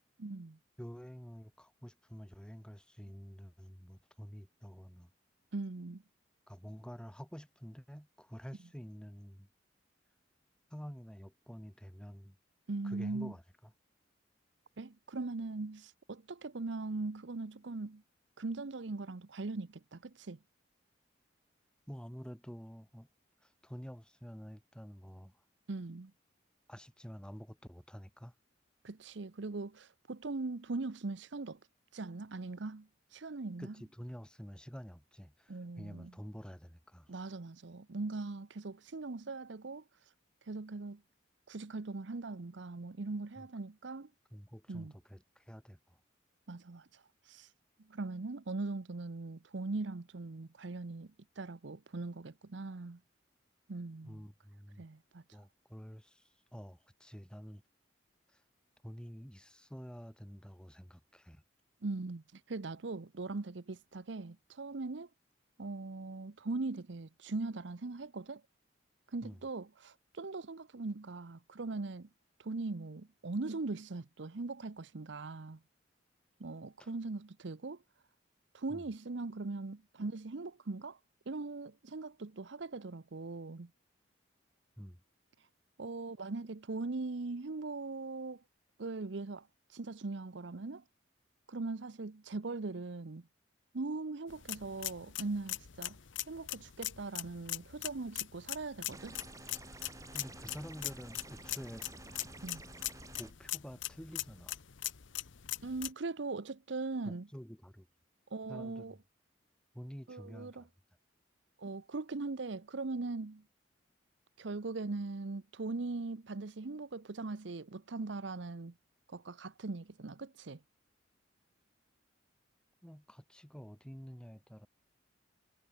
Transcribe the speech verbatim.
음. 여행을 가고 싶으면 여행 갈 수 있는 뭐 돈이 있다거나, 음. 그러니까 뭔가를 하고 싶은데 그걸 할 수 있는 상황이나 여건이 되면 그게 행복 음. 아닐까? 그래? 그러면은 어떻게 보면 그거는 조금 금전적인 거랑도 관련이 있겠다. 그치? 뭐 아무래도 어, 돈이 없으면 일단 뭐 음. 아쉽지만 아무것도 못 하니까. 그치. 그리고 보통 돈이 없으면 시간도 없지 않나? 아닌가? 시간은 있나? 그치, 돈이 없으면 시간이 없지. 왜냐면 어, 돈 벌어야 되니까. 맞아, 맞아. 뭔가 계속 신경을 써야 되고, 계속해서 구직 활동을 한다던가, 뭐 이런 걸 해야 음, 되니까, 돈 음, 걱정도 계속 해야 되고. 맞아, 맞아. 그러면은 어느 정도는 돈이랑 좀 관련이 있다라고 보는 거겠구나. 음, 음, 그래, 음, 그래, 맞아. 뭐, 그럴 수, 어, 그치. 나는 돈이 있어야 된다고 생각해. 음, 그래서 나도 너랑 되게 비슷하게 처음에는, 어, 돈이 되게 중요하다라는 생각했거든? 근데 음, 또 좀 더 생각해보니까, 그러면은 돈이 뭐 어느 정도 있어야 또 행복할 것인가, 뭐 그런 생각도 들고, 돈이 음, 있으면 그러면 반드시 행복한가? 이런 생각도 또 하게 되더라고. 음, 어, 만약에 돈이 행복을 위해서 진짜 중요한 거라면은, 그러면 사실 재벌들은 너무 행복해서 맨날 진짜 행복해 죽겠다라는 표정을 짓고 살아야 되거든? 근데 그 사람들은 애초에 음. 목표가 틀리잖아. 음, 그래도 어쨌든, 목적이 다르고. 그 어, 사람들은 돈이 중요한 게 그렇, 아니다. 어, 그렇긴 한데, 그러면은 결국에는 돈이 반드시 행복을 보장하지 못한다라는 것과 같은 얘기잖아. 그치? 그냥 가치가 어디 있느냐에 따라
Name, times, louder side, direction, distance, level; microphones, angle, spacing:
voice 1, 0.2-0.6 5.5-6.0 12.7-13.3 14.8-18.0 18.4-20.4 25.7-26.1 28.8-31.6 31.9-33.7 35.5-36.1 37.1-39.8 40.5-41.0 41.5-44.1 44.7-44.9 46.5-47.5 47.8-53.0 53.7-54.2 54.8-55.4 61.8-65.1 65.6-68.4 69.1-72.1 72.4-75.6 76.4-77.8 78.5-81.0 81.3-83.7 85.8-88.4 88.8-90.8 91.5-93.3 93.7-96.0 96.3-99.2 102.4-102.6 105.6-107.3 108.3-109.0 110.1-110.7 111.6-113.4 114.4-118.7 119.1-120.6, right 3 dB, 70° right, 0.8 m, -40 dB
voice 2, 0.8-5.1 6.5-9.5 10.7-12.4 12.8-13.4 21.9-23.1 23.4-25.4 26.7-28.3 33.6-37.1 43.4-43.5 44.3-46.0 54.0-54.8 55.3-57.6 58.3-58.4 58.8-61.4 69.2-69.4 76.8-76.9 78.7-78.8 84.8-85.0 99.7-101.9 103.2-104.6 107.0-107.9 108.5-108.8 109.7-110.7 122.8-124.7, equal, 5° left, 3.4 m, -49 dB
sound 1, 94.3-105.9, left 15 dB, 75° left, 0.8 m, -42 dB
sound 2, 98.9-103.3, right 2 dB, 15° right, 2.1 m, -51 dB
head